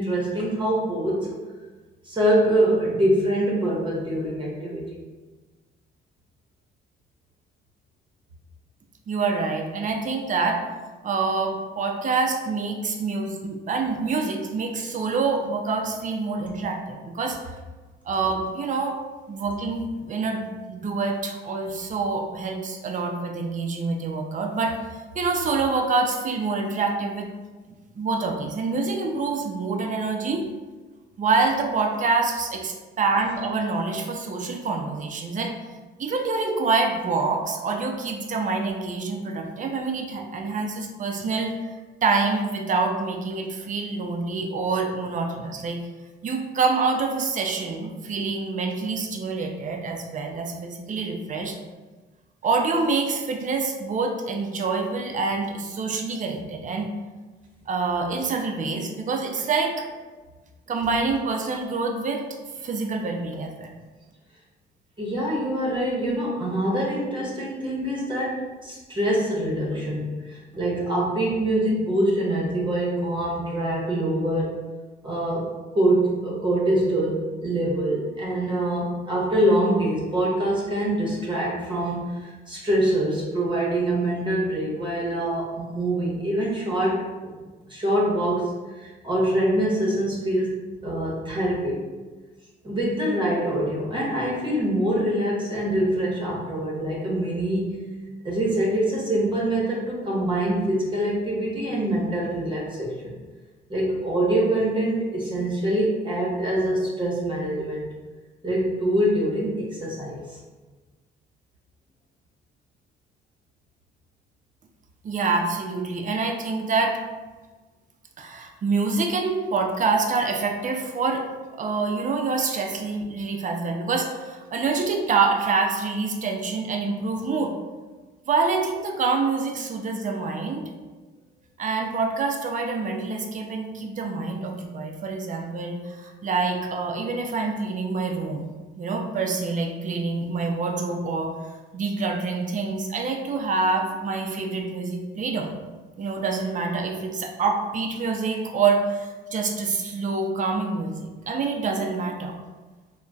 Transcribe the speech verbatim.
Interesting how both serve a different purpose during activity. You are right, and I think that uh, podcast makes music and music makes solo workouts feel more interactive because uh, you know working in a duet also helps a lot with engaging with your workout. But you know solo workouts feel more interactive with both of these, and music improves mood and energy while the podcasts expand our knowledge for social conversations. And even during quiet walks, audio keeps the mind engaged and productive. I mean, it ha- enhances personal time without making it feel lonely or monotonous. Like you come out of a session feeling mentally stimulated as well as physically refreshed. Audio makes fitness both enjoyable and socially connected, and uh, in subtle ways, because it's like combining personal growth with physical well-being as well. Yeah, you are right. You know, another interesting thing is that stress reduction. Like upbeat music boosts energy while calm track lower uh, cort- uh, cortisol level. And uh, after long days, podcasts can distract from stressors, providing a mental break while uh, moving. Even short short walks or treadmill sessions feel uh, therapy with the right audio, and I feel more relaxed and refreshed afterward, like a mini reset. It's a simple method to combine physical activity and mental relaxation. Like audio content essentially act as a stress management like tool during exercise. Yeah, absolutely. And I think that music and podcast are effective for uh, you know your stress re- relief as well because energetic ta- tracks release tension and improve mood. While I think the calm music soothes the mind, and podcasts provide a mental escape and keep the mind occupied. For example, like uh, even if I'm cleaning my room, you know, per se, like cleaning my wardrobe or decluttering things, I like to have my favorite music played on. You know, doesn't matter if it's upbeat music or just a slow calming music. I mean, it doesn't matter.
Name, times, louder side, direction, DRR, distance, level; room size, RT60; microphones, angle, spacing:
voice 1, 0.0-1.4 2.0-4.9 65.0-74.6 75.0-75.5 75.7-87.4 87.7-90.6 90.8-91.9 92.6-97.8 98.2-103.1 103.7-107.8 108.4-110.4, right 1 dB, 25° right, -5 dB, 0.9 m, -24 dB
voice 2, 9.1-10.6 11.0-17.4 18.0-19.0 19.3-27.3 27.7-30.5 31.2-35.5 36.0-41.6 42.0-45.8 46.2-51.6 52.4-56.9 57.7-59.7 60.7-62.2 62.6-63.7 115.0-117.0 118.2-127.5 128.3-130.7 131.6-138.5 138.8-141.4 141.7-145.5 146.0-152.4, right 4 dB, 40° right, 3 dB, 0.5 m, -26 dB
3.8 x 2.2 x 2.3 m, 1.3 s
cardioid pair, 90°, 20 cm